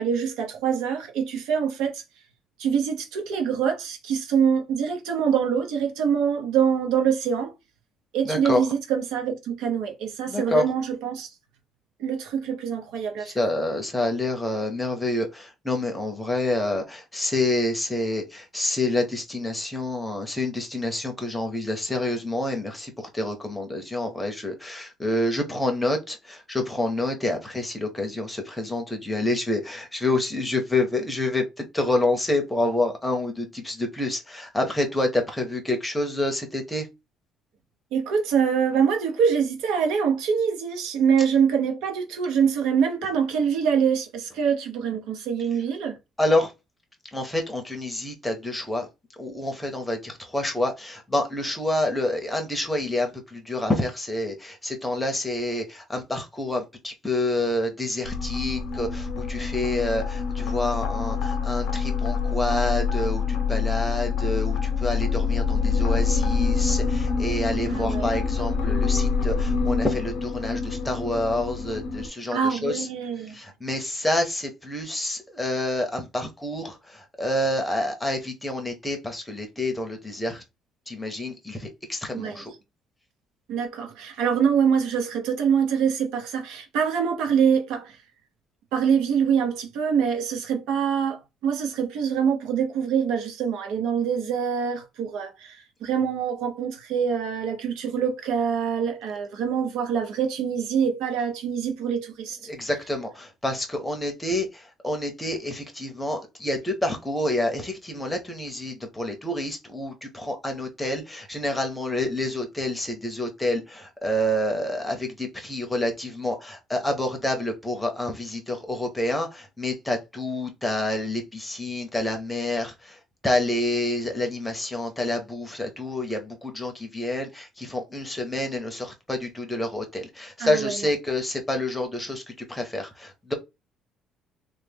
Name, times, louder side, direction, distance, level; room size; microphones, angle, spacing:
voice 1, 0.0-2.0 2.6-7.5 8.1-11.3 12.0-13.3 37.9-46.0 67.7-68.1 72.3-73.4 82.1-82.4 83.5-88.0 88.7-102.4 130.4-130.9, right 7 dB, 85° right, 0.7 m, -25 dB
voice 2, 8.2-8.6 10.3-10.6 13.2-36.9 46.2-46.5 47.1-48.9 49.2-72.9 73.3-80.4 80.9-82.5 102.5-123.0 123.2-132.2 132.5-133.3, left 1 dB, 5° left, 0.6 m, -28 dB
sound 1, 58.0-72.1, left 5 dB, 70° left, 0.7 m, -26 dB
3.2 x 2.1 x 3.4 m
cardioid pair, 170°, 0 cm